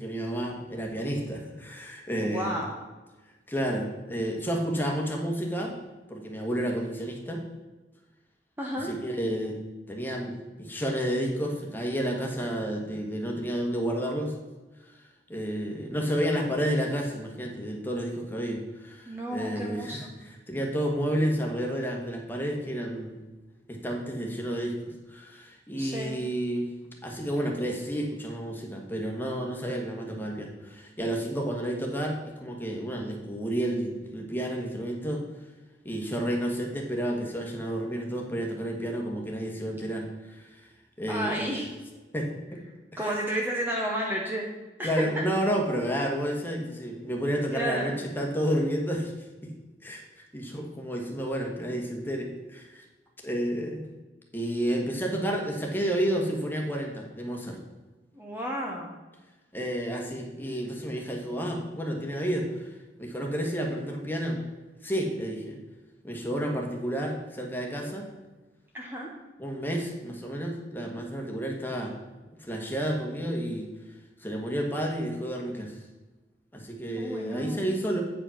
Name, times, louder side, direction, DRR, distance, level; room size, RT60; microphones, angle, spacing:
voice 1, 0.0-2.6 3.5-5.7 6.1-7.4 8.8-9.6 9.9-14.3 15.3-20.1 20.5-23.2 23.7-24.8 25.1-26.7 27.0-35.2 35.8-40.7 41.0-41.6 42.1-42.6 42.9-43.1 44.8-49.1 49.4-49.5 49.8-52.8 53.2-53.8 54.3-57.6 59.5-62.6 63.0-64.4 64.8-65.6 66.0-68.1 69.4-71.9 72.4-73.7 74.2-75.7 76.5-78.0, equal, 10° left, 1 dB, 1.4 m, -31 dB
voice 2, 2.2-2.8 8.6-8.9 19.1-20.1 25.8-26.2 41.1-41.7 43.0-44.5 44.8-45.2 47.5-47.9 58.1-58.9 68.7-69.1 77.0-77.7, right 1 dB, 10° right, -2 dB, 0.8 m, -32 dB
8.6 x 5.1 x 5.7 m, 1.2 s
head